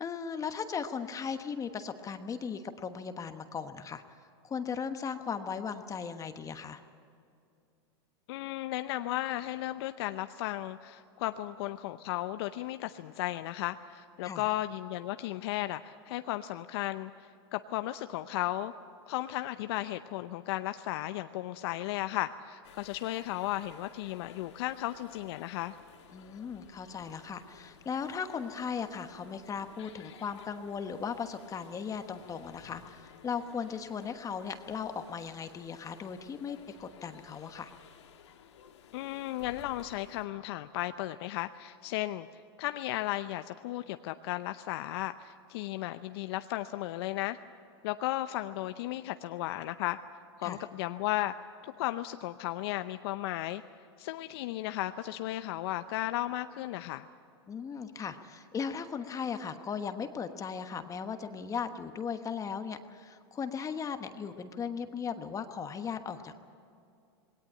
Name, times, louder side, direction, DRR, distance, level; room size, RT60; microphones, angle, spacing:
voice 1, 0.0-6.8 14.2-14.5 26.1-37.7 50.4-50.6 57.5-66.3, left 6 dB, 25° left, 8 dB, 1.2 m, -37 dB
voice 2, 8.3-18.7 19.1-25.8 38.9-42.3 42.6-47.4 47.8-50.0 50.4-51.3 51.6-53.6 54.0-57.1, left 15 dB, 65° left, 10 dB, 0.7 m, -35 dB
sound 1, 22.6-40.3, left 8 dB, 80° left, 1.6 m, -55 dB
20.5 x 18.0 x 8.9 m, 2.5 s
hypercardioid pair, 110°, 15 cm